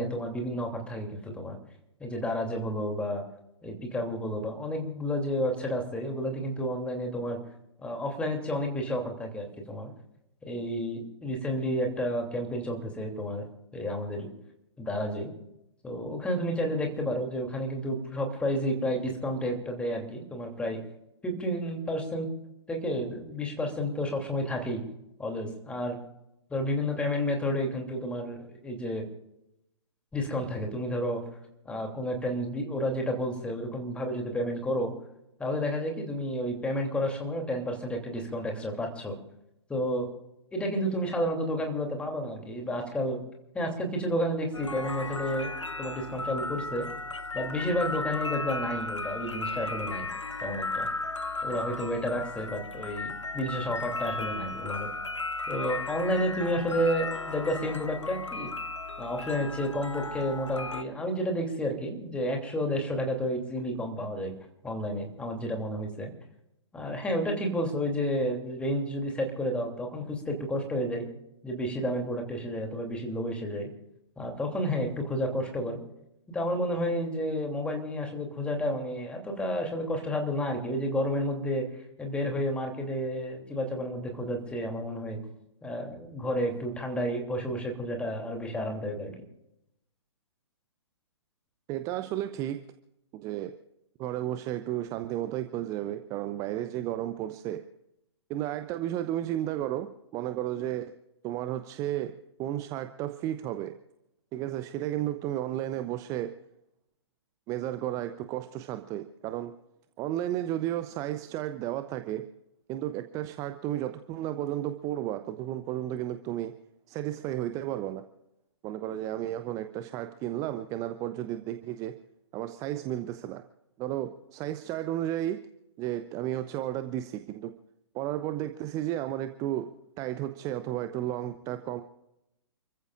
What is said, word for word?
তোমার বিভিন্ন অফার থাকে কিন্তু তোমার এই যে দারাজে বলো বা এই পিকাবু বলো বা অনেকগুলো যে ওয়েবসাইট আছে ওগুলোতে কিন্তু অনলাইনে তোমার অফলাইনের চেয়ে অনেক বেশি অফার থাকে আর কি। তোমার এই রিসেন্টলি একটা ক্যাম্পেইন চলতেছে তোমার এই আমাদের দারাজে, তো ওখানে তুমি চাইলে দেখতে পারো যে ওখানে কিন্তু সব প্রাইসই প্রায় ডিসকাউন্ট একটা দেয় আর কি। তোমার প্রায় ফিফটিন পার্সেন্ট থেকে বিশ পার্সেন্ট তো সবসময় থাকেই অলওয়েজ। আর ধর বিভিন্ন পেমেন্ট মেথডে কিন্তু তোমার এই যে ডিসকাউন্ট থাকে। তুমি ধরো আহ, কোনো একটা নির্দি- ওরা যেটা বলছে ওরকম ভাবে যদি পেমেন্ট করো তাহলে দেখা যায় কি তুমি ওই পেমেন্ট করার সময় টেন পার্সেন্ট একটা ডিসকাউন্ট এক্সট্রা পাচ্ছ। তো এটা কিন্তু তুমি সাধারণত দোকানগুলোতে পাবা না আর কি। বা আজকাল, হ্যাঁ আজকাল কিছু দোকানে দেখছি পেমেন্ট মেথডে তোমার ডিসকাউন্ট চালু করছে, বাট বেশিরভাগ দোকানেই দেখবা নাই, ওটা ওই জিনিসটা আসলে নাই তেমন একটা। ওরা হয়তো এটা রাখছে বাট ওই বিশেষ অফারটা আসলে নাই ওভাবে। তো অনলাইনে তুমি আসলে দেখবা সেম প্রোডাক্টটা কি অফলাইনের চেয়ে কমপক্ষে মোটামুটি আমি যেটা দেখছি আর কি যে একশো দেড়শো টাকা তো ইজিলি কম পাওয়া যায় অনলাইনে, আমার যেটা মনে হয়েছে। আর হ্যাঁ ওটা ঠিক বলছো, ওই যে রেঞ্জ যদি সেট করে দাও তখন খুঁজতে একটু কষ্ট হয়ে যায়, যে বেশি দামের প্রোডাক্ট এসে যায় অথবা বেশি লো এসে যায়। আহ, তখন হ্যাঁ একটু খোঁজা কষ্টকর। কিন্তু আমার মনে হয় যে মোবাইল নিয়ে আসলে খোঁজাটা মানে এতটা আসলে কষ্টসাধ্য না আর কি। ওই যে গরমের মধ্যে বের হয়ে মার্কেটে চিপাচাপার মধ্যে খোঁজাচ্ছে আমার মনে হয় আহ ঘরে একটু ঠান্ডায় বসে বসে খোঁজাটা আরো বেশি আরামদায়ক আর কি। এটা আসলে ঠিক যে ঘরে বসে একটু শান্তি মতোই খোঁজ যাবে, কারণ বাইরে যে গরম পড়ছে। কিন্তু আরেকটা বিষয় তুমি চিন্তা করো, মনে করো যে তোমার হচ্ছে কোন শার্টটা ফিট হবে, ঠিক আছে, সেটা কিন্তু তুমি অনলাইনে বসে মেজার করা একটু কষ্টসাধ্যই। কারণ অনলাইনে যদিও সাইজ চার্ট দেওয়া থাকে, কিন্তু একটা শার্ট তুমি যতক্ষণ না পর্যন্ত পরবা ততক্ষণ পর্যন্ত কিন্তু তুমি স্যাটিসফাই হইতে পারবে না। মনে করো যে আমি এখন একটা শার্ট কিনলাম, কেনার পর যদি দেখি যে আমার সাইজ মিলতেছে না, ধরো সাইজ চার্ট অনুযায়ী যে আমি হচ্ছে অর্ডার দিছি, কিন্তু পরার পর দেখতেছি যে আমার একটু টাইট হচ্ছে অথবা একটু লংটা কম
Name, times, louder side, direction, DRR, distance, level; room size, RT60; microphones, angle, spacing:
voice 1, 0.0-1.6 2.0-3.2 3.6-7.4 7.8-9.9 10.4-13.5 13.7-14.3 14.8-15.3 15.8-20.8 21.2-22.3 22.7-24.8 25.2-26.0 26.5-29.0 30.1-31.2 31.6-34.9 35.4-39.2 39.7-40.1 40.5-43.2 43.5-45.5 45.8-46.9 47.3-50.1 50.4-50.9 51.4-54.9 55.5-58.5 59.0-64.3 64.6-66.1 66.7-71.1 71.4-73.7 74.2-75.8 76.3-85.2 85.6-89.2, equal, 5° left, 2 dB, 2.9 m, -31 dB
sound 1, 44.5-60.8, left 3 dB, 80° left, 1.0 m, -35 dB
voice 2, 91.7-92.6 93.1-93.5 94.0-97.6 98.3-100.9 101.2-102.1 102.4-103.7 104.3-106.3 107.5-109.5 110.0-112.2 112.7-116.5 116.9-118.0 118.6-121.9 122.3-123.4 123.8-125.4 125.8-127.5 127.9-129.7 130.0-131.8, right 13 dB, 20° right, 10 dB, 0.7 m, -33 dB
29.5 x 14.5 x 2.5 m, 0.85 s
figure-of-eight pair, 120°, 15 cm